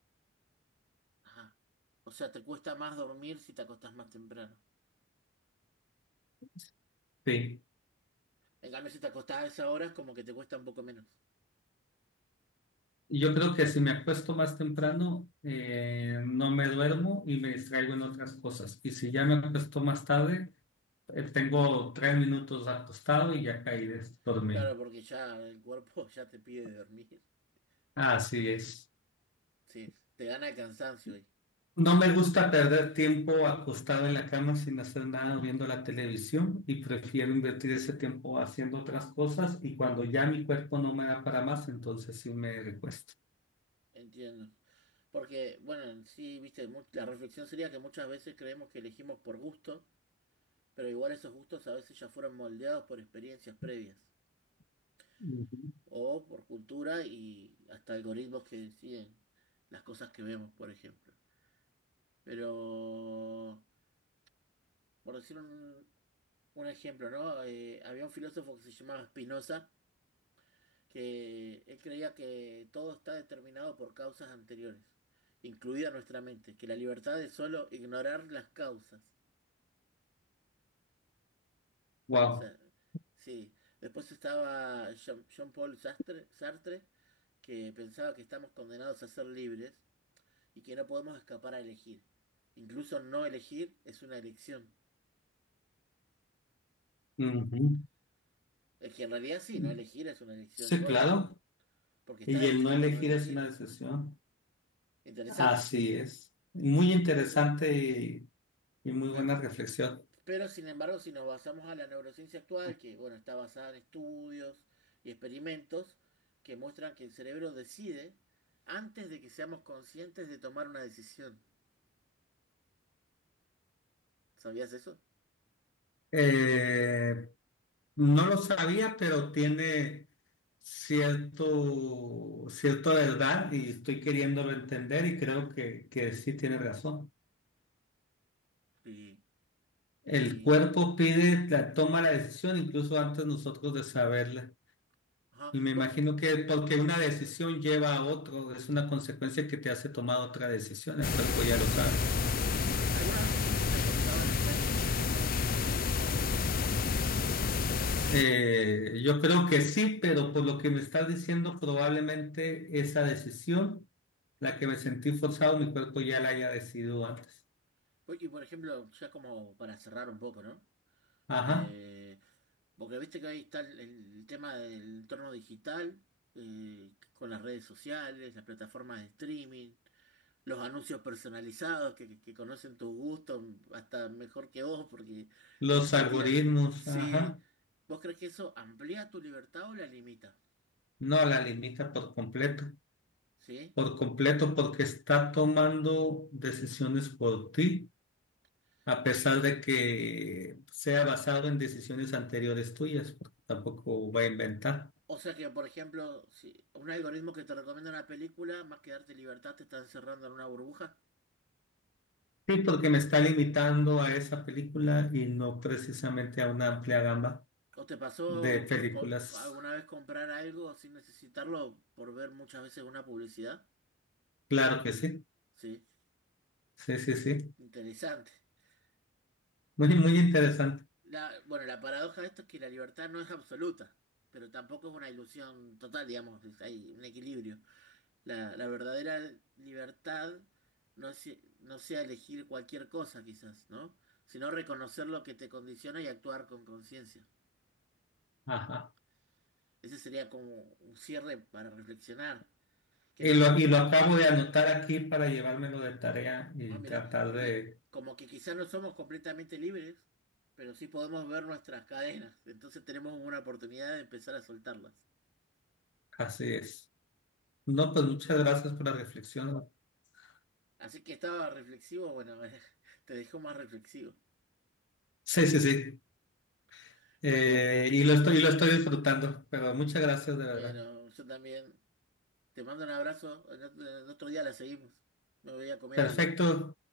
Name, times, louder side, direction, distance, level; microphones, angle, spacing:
voice 1, 2.1-4.6 8.6-11.1 24.5-27.2 29.7-31.3 43.9-44.8 45.1-49.8 50.8-54.0 55.9-59.2 59.7-61.2 62.3-63.6 65.1-65.9 66.6-69.7 70.9-74.8 75.4-79.0 82.4-82.5 83.2-83.5 83.8-86.9 87.5-89.8 90.6-92.0 92.6-94.7 98.8-101.0 102.1-103.4 105.1-105.6 109.1-109.3 110.3-114.6 115.0-115.9 116.4-118.2 118.7-121.4 124.4-125.0 138.8-139.2 140.1-140.6 145.3-146.0 152.5-155.3 168.1-170.6 171.4-172.3 172.8-176.0 176.4-177.0 177.2-179.8 180.0-180.1 180.5-185.6 185.9-186.3 186.8-187.3 187.9-190.4 193.4-193.7 205.1-211.0 217.8-223.7 225.6-225.8 227.1-228.4 231.1-233.9 234.3-238.0 238.3-240.5 241.0-243.9 244.3-247.3 249.8-252.5 253.2-253.4 256.7-257.6 257.9-260.0 260.6-264.9 270.8-274.2 277.0-277.6 280.5-281.8 282.6-284.9 285.4-286.3, right 3 dB, 70° right, 3.5 m, -42 dB
voice 2, 7.3-7.6 13.1-20.5 21.1-24.6 28.0-28.8 31.8-43.0 55.2-55.7 82.1-82.4 97.2-97.9 99.5-99.7 100.6-101.3 102.3-104.1 105.3-106.2 106.5-108.3 108.8-110.0 126.1-127.3 128.0-130.0 130.7-137.1 140.1-144.5 145.5-152.0 158.1-163.8 164.4-167.2 171.3-171.7 185.6-187.3 191.0-192.7 193.8-197.9 198.9-203.1 203.5-204.9 212.5-217.4 218.3-219.2 224.5-225.2 226.9-227.5 229.8-230.8 248.5-248.9 253.2-257.7 266.2-266.8 267.7-269.7 275.3-276.0 276.7-276.9 277.2-280.7 286.0-286.7, left 3 dB, 90° left, 1.5 m, -29 dB
sound 1, 151.0-158.2, left 4 dB, 50° left, 0.7 m, -30 dB
head